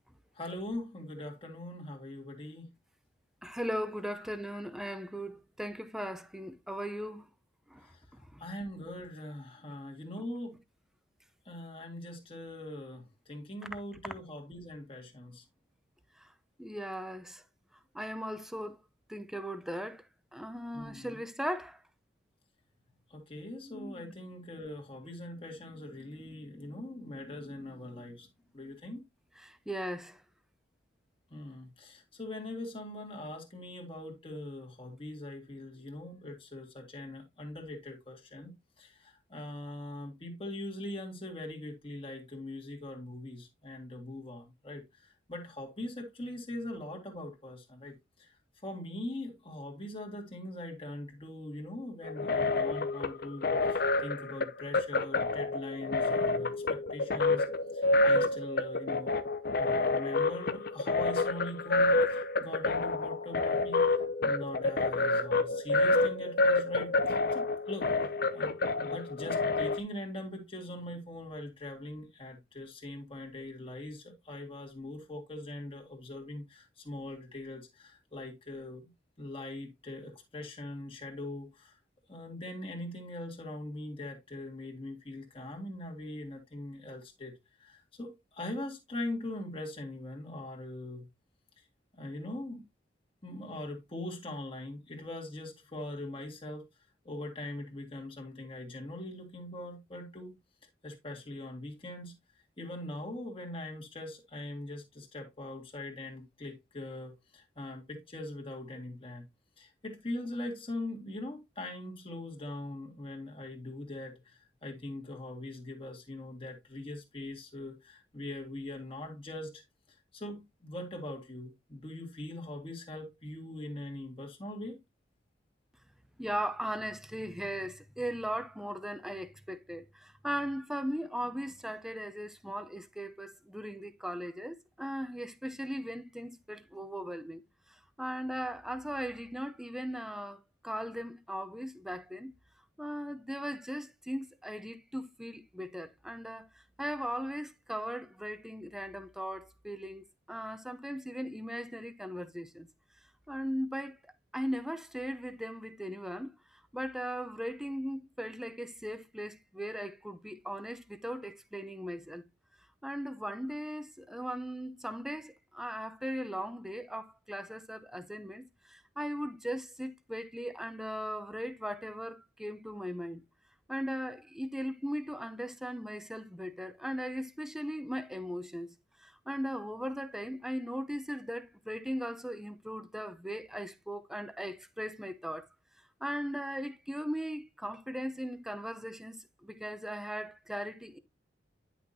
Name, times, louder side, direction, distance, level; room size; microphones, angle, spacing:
voice 1, 0.3-2.7 7.8-8.0 8.4-10.6 11.5-15.4 20.7-21.2 23.1-29.0 31.3-48.3 48.6-57.4 57.7-59.1 59.5-78.9 79.2-81.8 82.1-91.1 91.9-92.6 93.2-96.6 97.0-100.4 100.8-102.1 102.6-109.3 109.6-119.6 120.1-124.8, left 1 dB, 30° left, 2.0 m, -42 dB
voice 2, 3.4-7.3 7.7-7.9 8.2-8.4 16.2-16.3 16.6-17.4 17.9-18.8 19.1-20.0 20.3-21.8 23.6-24.1 29.4-30.2 126.2-137.4 138.0-140.4 140.6-142.3 142.8-152.7 153.3-154.0 154.3-156.3 156.7-162.2 162.8-173.2 173.7-178.7 179.0-185.5 186.0-191.0, equal, 5° right, 0.7 m, -38 dB
sound 1, 52.0-69.8, left 2 dB, 55° left, 0.7 m, -28 dB
10.0 x 6.0 x 2.8 m
head